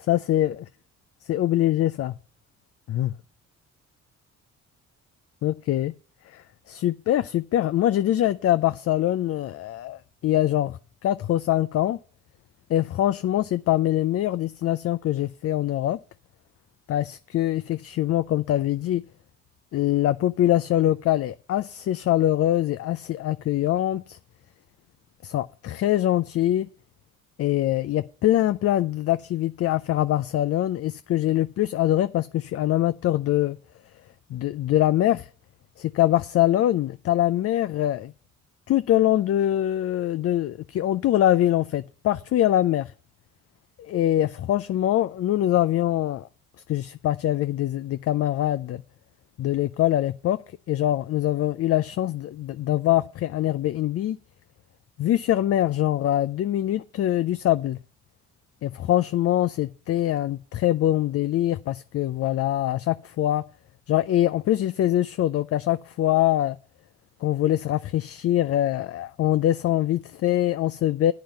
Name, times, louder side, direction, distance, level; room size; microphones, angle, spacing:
voice 1, 0.1-0.7 1.3-2.1 2.9-3.1 5.4-5.9 6.3-12.0 12.7-16.0 16.9-19.0 19.7-24.2 25.2-26.7 27.4-33.6 34.3-35.3 35.8-38.1 38.7-42.9 43.9-46.3 46.7-48.8 49.4-50.4 50.7-54.2 55.0-57.8 58.6-63.4 63.9-66.6 67.2-71.1, left 13 dB, 50° left, 0.4 m, -23 dB
8.7 x 5.7 x 7.0 m
cardioid pair, 90°, 30 cm